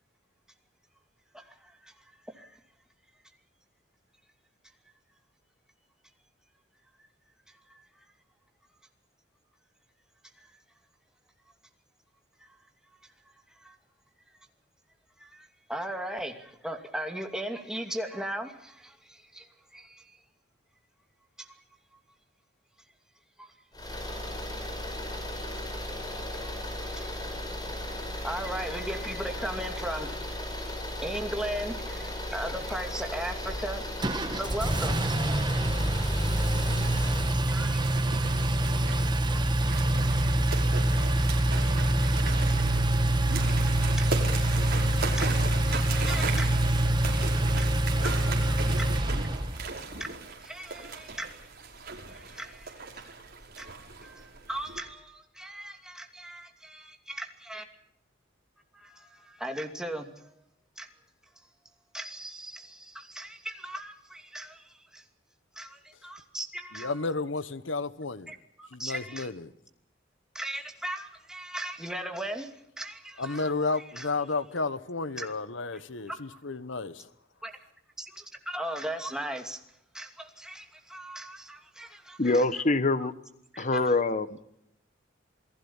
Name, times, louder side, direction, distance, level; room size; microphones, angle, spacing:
voice 1, 1.3-1.9 2.3-2.6 7.7-7.8 10.4-10.5 12.4-12.5 13.6-13.8 15.2-20.1 21.4-21.5 23.4-23.5 26.4-26.5 27.0-27.2 28.2-30.2 31.0-35.6 37.5-40.6 43.4-43.6 44.0-44.1 45.2-45.3 45.6-47.2 47.6-47.7 48.0-48.9 50.0-50.1 50.4-51.4 52.1-52.9 53.6-57.6 58.7-60.3 60.8-61.0 61.9-65.0 65.6-66.9 68.3-69.3 70.3-73.5 74.0-74.1 75.2-75.3 76.1-76.2 77.4-77.5 78.0-79.6 79.9-82.4 83.5-83.9, right 1 dB, 5° right, 2.5 m, -38 dB
sound 1, 23.7-37.4, left 1 dB, 20° left, 5.3 m, -36 dB
Engine, 34.0-49.7, right 1 dB, 25° right, 1.4 m, -25 dB
sound 2, 37.8-54.8, right 4 dB, 55° right, 5.4 m, -38 dB
voice 2, 66.7-68.4 68.7-69.5 73.2-77.1, left 3 dB, 85° left, 1.2 m, -32 dB
voice 3, 82.2-83.1 83.6-84.4, left 2 dB, 40° left, 1.3 m, -25 dB
28.0 x 19.0 x 7.3 m
head